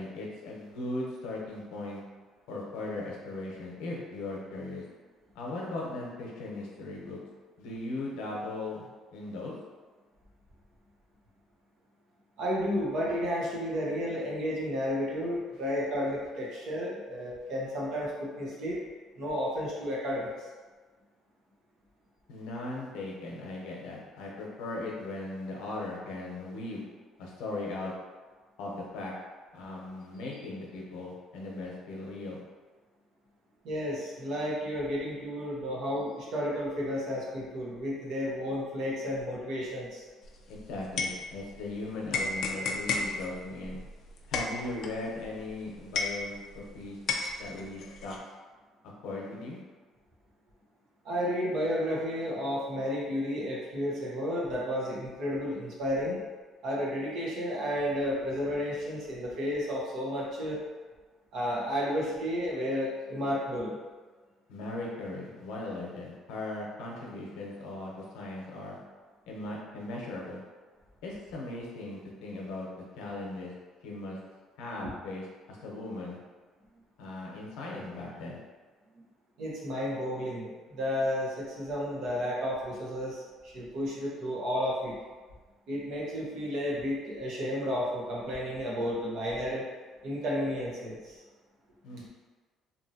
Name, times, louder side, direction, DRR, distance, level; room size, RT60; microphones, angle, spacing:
voice 1, 0.0-2.0 2.5-4.8 5.3-7.2 7.6-9.5 22.3-26.8 27.2-27.9 28.6-29.1 29.5-32.4 40.5-43.8 44.3-47.0 47.4-48.1 49.0-49.6 64.5-68.8 69.3-70.4 71.0-73.5 73.8-74.2 74.6-76.2 77.0-78.4 91.8-92.1, left 2 dB, 90° left, -3 dB, 0.7 m, -38 dB
voice 2, 12.4-18.8 19.2-20.5 33.6-40.1 51.0-56.2 56.6-60.6 61.3-63.8 79.4-85.0 85.7-89.6 90.0-91.2, equal, 70° right, -5 dB, 0.9 m, -32 dB
sound 1, 40.2-41.7 42.1-46.7 47.1-48.2, left 4 dB, 55° left, 0.4 m, -33 dB
2.9 x 2.6 x 2.7 m, 1.4 s
cardioid pair, 135°, 0 cm